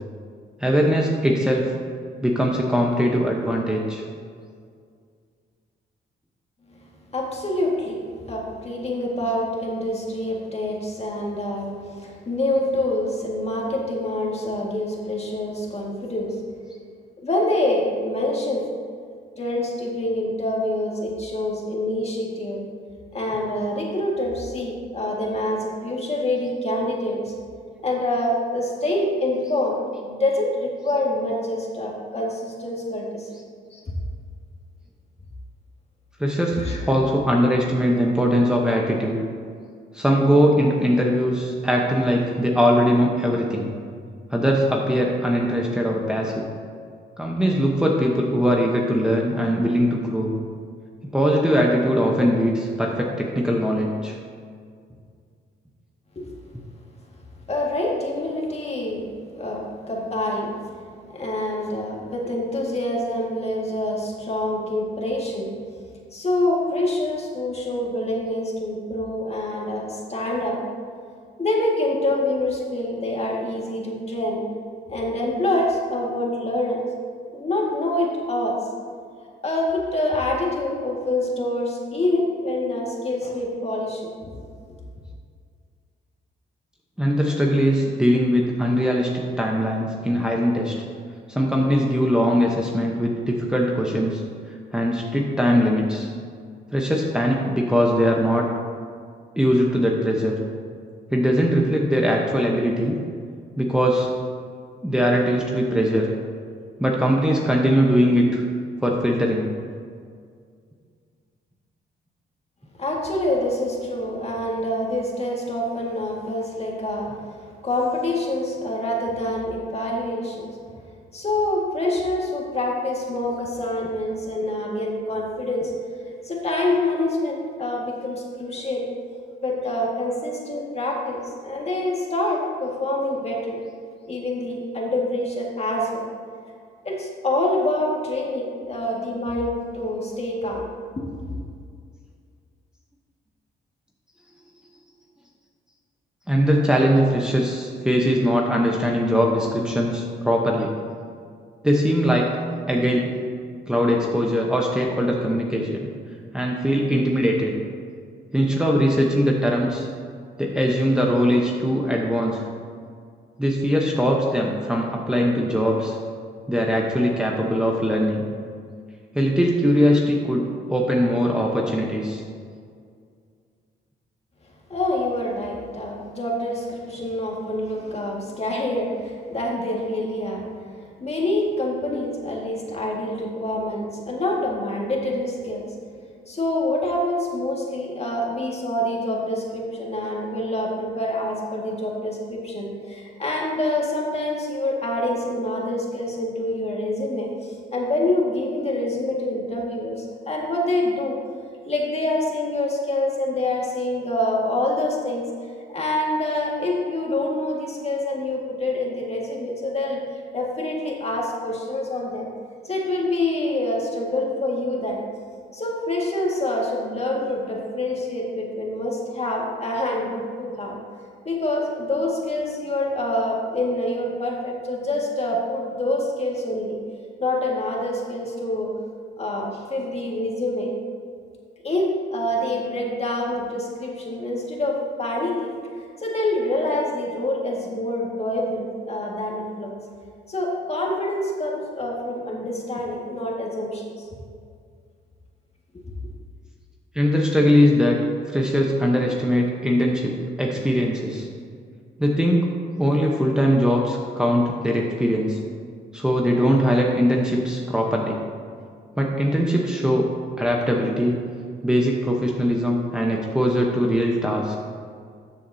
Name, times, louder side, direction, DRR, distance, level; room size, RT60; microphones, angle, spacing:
voice 1, 0.6-1.6 2.2-4.0 36.2-39.2 39.9-43.7 44.3-46.5 47.2-50.3 51.1-54.2 87.0-90.8 91.3-94.2 94.7-96.1 96.7-98.4 99.4-100.3 101.1-103.0 103.6-104.1 104.8-106.1 106.8-108.4 108.8-109.5 146.3-150.7 151.6-152.4 152.7-153.2 153.7-155.9 156.3-157.5 158.3-159.9 160.4-162.4 163.4-166.0 166.5-168.2 169.1-172.2 246.9-248.0 248.3-251.3 252.0-255.4 255.9-258.2 259.0-260.1 260.4-261.2 261.6-264.6, equal, 5° right, -2 dB, 0.9 m, -21 dB
voice 2, 7.1-8.0 8.3-16.4 17.2-18.7 19.4-22.6 23.1-27.3 27.8-29.7 30.0-33.3 33.7-33.8 36.6-36.8 56.2-56.3 57.5-59.1 59.4-60.5 61.1-65.5 66.1-70.6 71.4-74.4 74.9-76.8 77.3-78.6 79.4-84.3 112.8-120.6 121.1-125.7 126.2-128.9 129.4-133.6 134.1-136.1 136.8-140.7 141.0-141.1 174.7-180.5 181.0-185.6 186.3-201.2 201.7-205.2 205.7-210.0 210.3-212.3 212.6-215.0 215.5-220.8 221.3-226.8 227.2-228.7 229.2-230.7 231.6-235.5 236.0-239.7 240.3-243.8, left 1 dB, 35° left, -2 dB, 1.9 m, -26 dB
13.0 x 7.2 x 2.8 m, 2.1 s
cardioid pair, 90°, 19 cm